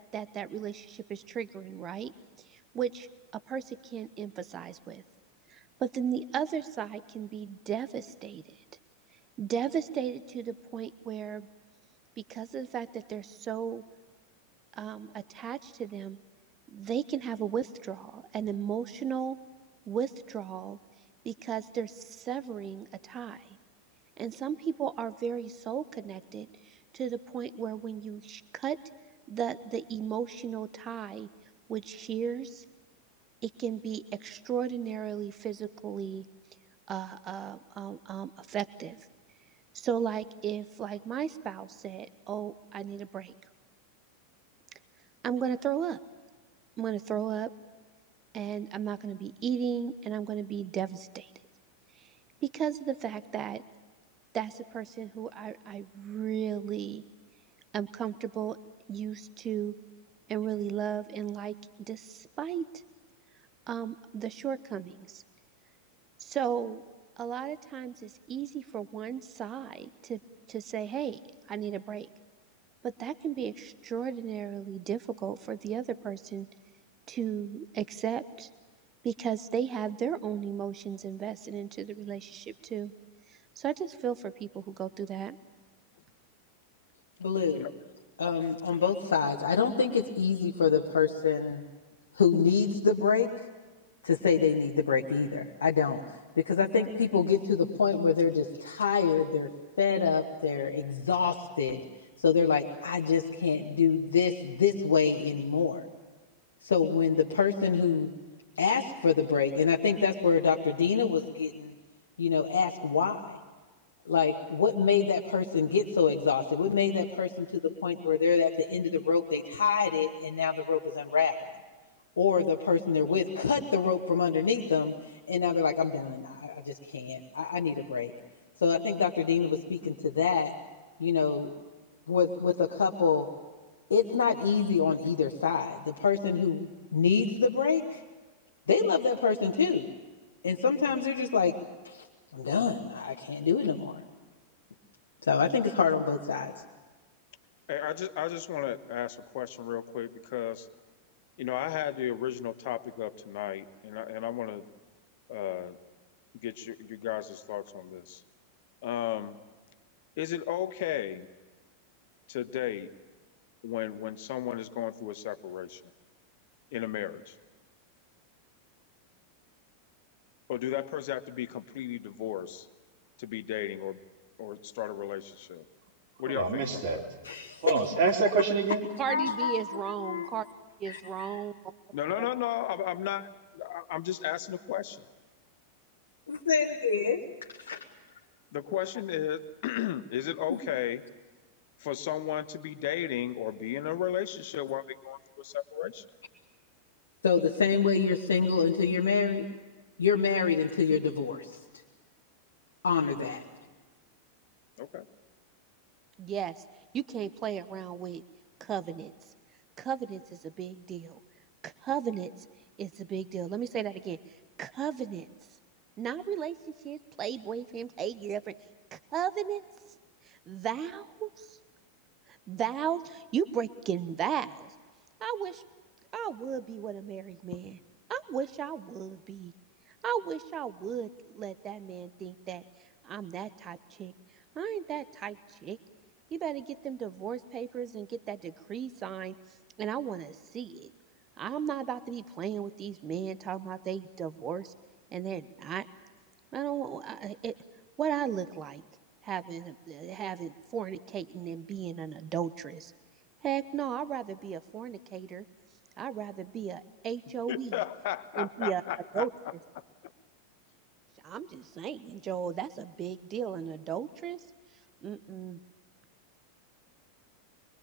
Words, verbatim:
that that relationship is triggering, right? Which a person can emphasize with. But then the other side can be devastated. Devastated to the point where, because of the fact that they're so um, attached to them, they can have a withdrawal, an emotional withdrawal, because they're severing a tie. And some people are very soul connected to the point where when you cut the, the emotional tie with shears, it can be extraordinarily physically uh, uh, um, um, effective. So like if like my spouse said, oh, I need a break, I'm going to throw up. I'm going to throw up and I'm not going to be eating and I'm going to be devastated. Because of the fact that that's a person who I, I really am comfortable, used to, and really love and like, despite um, the shortcomings. So a lot of times it's easy for one side to, to say, hey, I need a break. But that can be extraordinarily difficult for the other person to accept, because they have their own emotions invested into the relationship too. So I just feel for people who go through that. Blue, um, on both sides, I don't think it's easy for the person who needs the break to say they need the break either. I don't. Because I think people get to the point where they're just tired, they're fed up, they're exhausted. So they're like, I just can't do this this way anymore. So when the person who asked for the break, and I think that's where Doctor Dina was getting, you know, asked why. Like, what made that person get so exhausted? What made that person to the point where they're at the end of the rope, they tied it, and now the rope is unraveling? Or the person they're with cut the rope from underneath them, and now they're like, I'm done, I, I just can't, I, I need a break. So I think Doctor Dina was speaking to that, you know, with, with a couple, it's not easy on either side. The person who needs the break, they love that person too. And sometimes they're just like, I'm done, I can't do it no more. So I think it's hard on both sides. Hey, I just, I just want to ask a question real quick, because, you know, I had the original topic up tonight, and I, and I want to uh, get your, your guys' thoughts on this. Um, is it okay to date when, when someone is going through a separation in a marriage? Or do that person have to be completely divorced to be dating or, or start a relationship? What do y'all think? I missed that. Hold on, ask that question again. Cardi B is wrong. Cardi B is wrong. No, no, no, no. I'm, I'm not. I'm just asking a question. Say it again. The question is, is it okay for someone to be dating or be in a relationship while they're going through a separation? So the same way you're single until you're married, you're married until you're divorced. Honor that. Okay. Yes, you can't play around with covenants. Covenants is a big deal. Covenants is a big deal. Let me say that again. Covenants, not relationships, play boyfriend, play girlfriend. Covenants, vows, vows. You breaking vows. I wish I would be with a married man. I wish I would be. I wish I would let that man think that I'm that type chick. I ain't that type chick. You better get them divorce papers and get that decree signed, and I want to see it. I'm not about to be playing with these men talking about they divorced and they're not. I don't. I, it, what I look like having having fornicating and being an adulteress. Heck no, I'd rather be a fornicator. I'd rather be a H O E than be a adulteress. I'm just saying, Joel, that's a big deal. An adulteress? Mm-mm.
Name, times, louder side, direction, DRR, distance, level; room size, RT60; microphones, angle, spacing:
voice 1, 0.1-2.1 2.5-3.1 3.5-5.0 5.5-8.4 9.4-11.5 12.3-13.8 14.8-16.2 16.7-19.4 19.9-20.8 21.2-23.5 24.2-28.8 29.3-31.3 31.7-32.6 33.4-36.3 36.9-39.0 39.7-43.3 45.2-46.0 46.8-47.5 48.3-51.3 52.0-52.1 52.4-53.6 54.3-57.0 57.7-58.6 58.9-59.7 60.3-61.5 61.9-62.8 63.7-65.2 66.2-66.8 67.2-70.2 70.5-71.2 71.5-72.1 72.8-76.5 77.1-78.5 79.0-82.9 83.3-85.4 179.0-180.5 180.8-181.5 182.2-182.3 206.2-206.5 206.9-208.2 208.6-209.1 209.8-211.2 211.6-212.3 212.8-214.2 214.6-215.3 216.0-216.5 216.8-218.5 218.9-219.6 220.2-221.6 222.3-224.7 225.2-225.6 226.1-227.8 228.1-229.5 230.0-232.6 233.0-234.1 234.5-235.8 236.3-239.3 239.8-240.9 241.4-244.7 245.1-245.9 246.5-247.5 248.0-248.8 249.2-252.9 253.4-255.4 256.0-257.7 258.4-258.8 259.1-259.3 261.2-264.4 265.0-265.6, right 8 dB, 30° right, 14 dB, 0.9 m, -35 dB
voice 2, 87.2-87.6 88.2-91.6 92.1-93.3 94.0-96.0 96.4-99.5 99.8-101.8 102.2-105.8 106.6-108.1 108.6-111.7 112.2-113.4 114.0-121.3 122.2-128.1 128.6-130.5 131.0-131.5 132.1-133.3 133.9-138.0 138.7-139.9 140.4-141.5 141.8-142.0 142.3-144.0 145.3-146.5 177.2-177.6 179.1-180.3 180.9-181.4 186.3-187.2 187.6-187.8 190.5-190.6 197.2-199.4 200.0-201.5 202.8-203.4, left 6 dB, 70° left, 1 dB, 1.4 m, -26 dB
voice 3, 147.7-150.7 151.4-154.6 155.3-155.8 156.3-158.2 158.8-159.3 160.2-161.3 162.3-162.9 163.6-165.8 166.7-167.4 170.5-172.7 173.2-174.0 174.4-175.7 176.2-176.8 181.9-183.3 183.5-185.1 188.5-191.0 191.8-196.0 203.2-203.3 204.8-205.1 257.5-259.3, left 12 dB, 55° left, 12 dB, 1.2 m, -34 dB
voice 4, 176.3-177.0 177.6-178.9, right 4 dB, 55° right, 1 dB, 3.5 m, -26 dB
25.0 x 23.0 x 8.8 m, 1.3 s
figure-of-eight pair, 90°, 0 cm